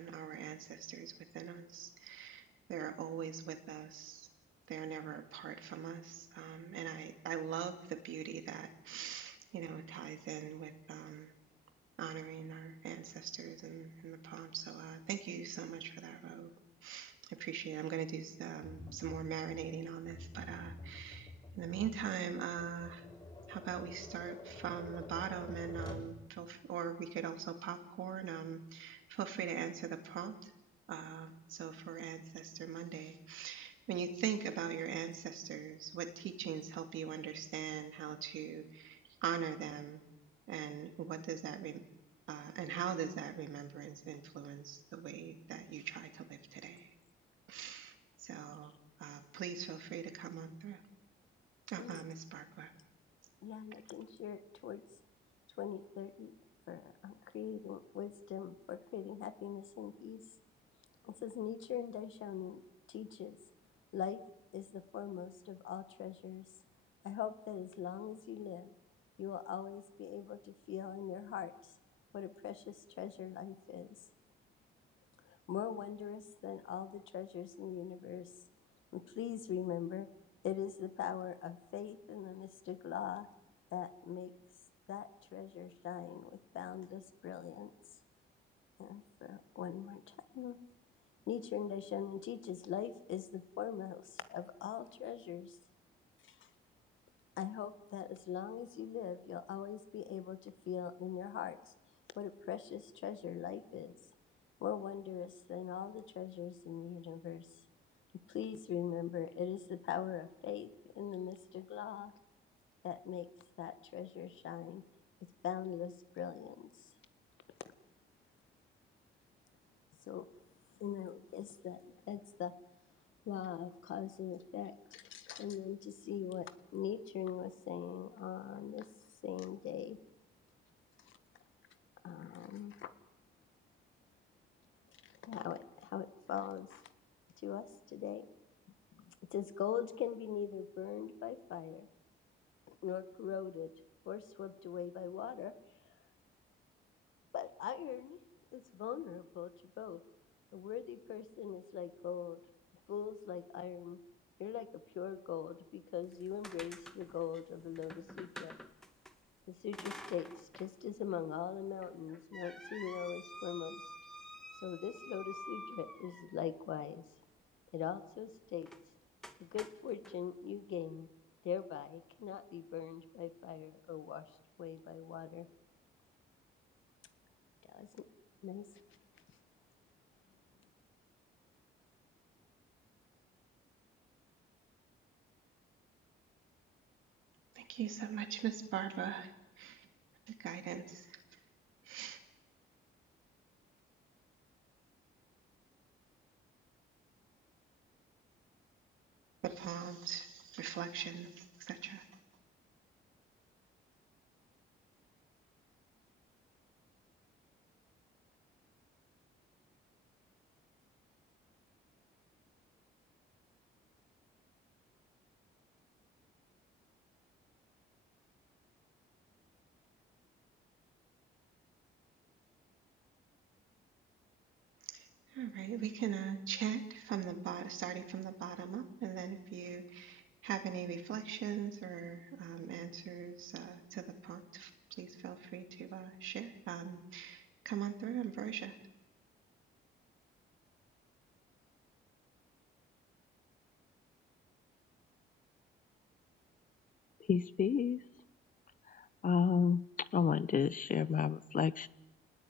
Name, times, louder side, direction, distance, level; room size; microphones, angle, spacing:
voice 1, 0.0-4.3 4.7-11.3 12.0-16.5 16.8-23.1 23.5-30.5 30.9-40.0 40.5-41.8 42.3-46.9 47.5-50.8 51.7-52.7 187.5-189.9 190.3-191.4 191.8-192.2 199.4-202.1 224.8-238.8, right 9 dB, 80° right, 3.0 m, -42 dB
Tap, 18.6-26.1, left 2 dB, 25° left, 7.5 m, -50 dB
voice 2, 53.4-54.8 55.6-56.3 56.7-60.2 61.0-62.6 62.9-63.4 63.9-64.2 64.5-66.5 67.0-68.7 69.2-71.7 72.1-73.9 75.3-78.3 78.9-80.1 80.4-83.3 83.7-84.3 84.9-87.7 88.8-90.6 91.3-95.6 96.3-96.5 97.4-101.6 102.2-103.9 104.6-107.5 108.3-110.7 111.0-112.1 112.8-113.3 113.6-114.8 115.4-116.9 120.1-120.3 120.8-122.6 123.3-128.9 129.2-130.0 131.1-131.2 132.0-132.9 135.0-136.8 137.4-138.3 138.9-141.9 142.7-143.7 144.1-145.5 147.3-148.2 148.5-150.0 150.5-152.4 152.9-154.0 154.4-154.7 155.0-158.6 159.5-163.8 164.6-167.0 167.7-168.7 169.4-171.1 171.4-174.3 174.6-175.5 177.7-178.1 178.4-178.7, left 9 dB, 75° left, 1.8 m, -42 dB
sound 1, 156.0-159.1 159.7-160.7 161.1-161.2 161.8-166.5 168.6-168.8 169.2-170.1, equal, ahead, 2.0 m, -50 dB
voice 3, 247.3-248.0 248.9-249.8 250.1-251.9, left 6 dB, 40° left, 1.0 m, -31 dB
28.0 x 19.5 x 9.6 m
cardioid pair, 90°, 20 cm